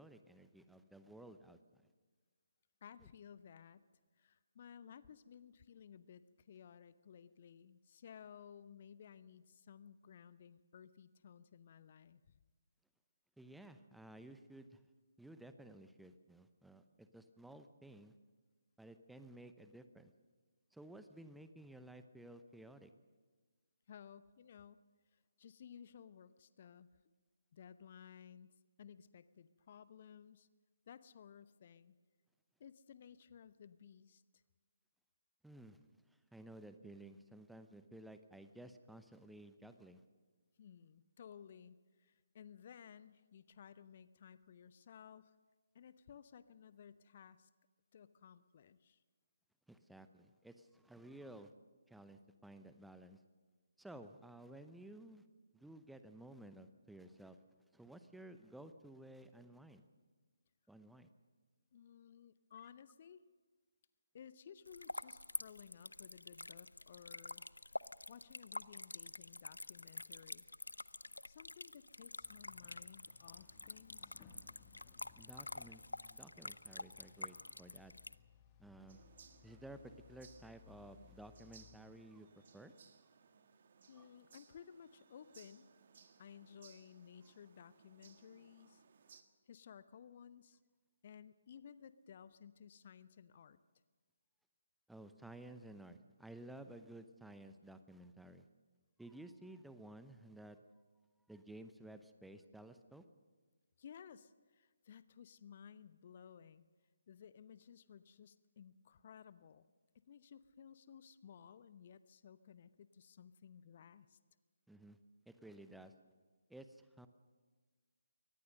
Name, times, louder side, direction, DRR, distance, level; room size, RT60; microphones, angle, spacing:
voice 1, 0.0-1.8 3.0-3.1 13.4-14.8 15.2-18.2 18.8-20.1 20.7-22.9 35.4-35.8 36.1-40.0 49.7-51.5 51.9-53.2 53.8-55.2 55.5-57.4 57.7-59.9 60.7-61.1 75.2-75.8 76.1-77.9 78.6-79.0 79.4-82.7 84.0-84.1 94.9-98.5 99.0-100.6 101.3-103.0 114.7-115.0 115.3-115.9 116.5-117.1, right 1 dB, ahead, 10 dB, 0.8 m, -55 dB
voice 2, 2.8-3.8 4.2-12.4 23.9-24.8 25.1-26.9 27.5-28.5 28.8-30.5 30.9-32.0 32.6-34.2 40.6-45.4 45.7-47.5 47.9-49.0 61.7-63.2 64.1-67.4 68.1-70.5 71.3-74.2 83.9-85.7 86.2-88.8 89.5-90.6 91.0-93.6 103.8-106.6 107.1-109.7 109.9-114.2, left 8 dB, 40° left, 15 dB, 0.7 m, -57 dB
sound 1, 64.7-78.2, left 2 dB, 75° left, 0.5 m, -48 dB
sound 2, 72.2-81.8, left 7 dB, 20° left, 1.9 m, -64 dB
sound 3, 78.9-89.2, right 6 dB, 45° right, 1.6 m, -65 dB
23.5 x 19.0 x 6.6 m, 1.4 s
figure-of-eight pair, 140°, 0 cm